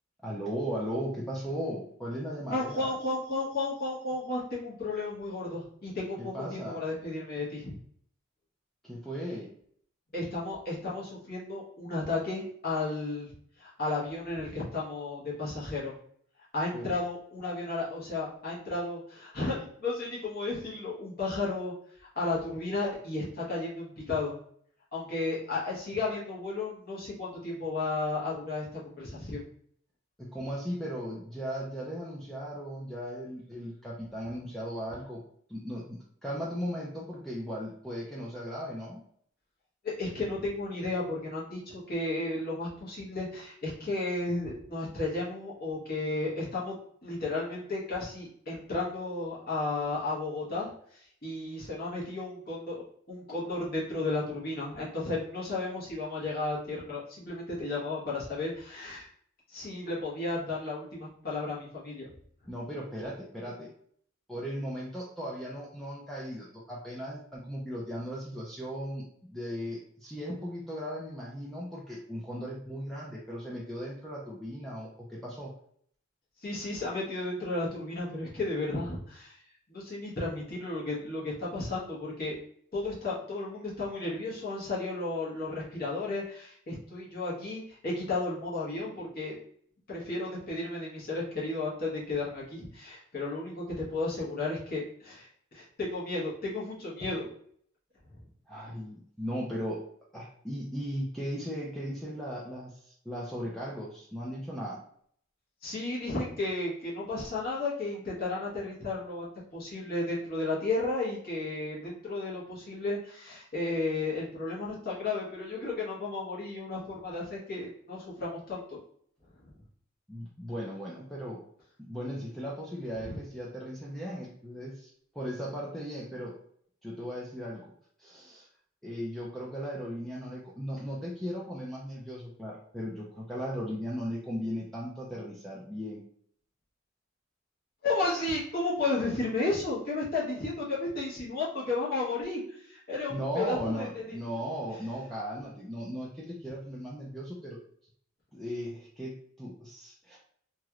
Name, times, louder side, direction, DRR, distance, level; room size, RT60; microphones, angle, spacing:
voice 1, 0.2-2.9 6.3-6.8 8.8-9.5 16.7-16.9 30.2-35.2 35.5-39.0 62.5-63.7 64.3-75.5 98.5-99.8 100.1-104.8 120.1-121.4 121.8-126.3 126.8-127.7 128.0-128.5 128.8-136.0 143.1-147.6 148.3-150.2, equal, ahead, -5 dB, 0.4 m, -37 dB
voice 2, 2.5-7.8 10.1-13.3 13.6-15.9 16.5-24.4 24.9-29.4 39.8-59.1 59.5-62.1 76.4-79.4 79.7-82.4 82.7-89.3 89.9-97.3 98.7-98.8 105.6-118.8 119.4-119.5 123.1-123.2 137.8-144.2, left 2 dB, 50° left, -6 dB, 1.2 m, -33 dB
3.0 x 2.9 x 2.4 m, 0.63 s
head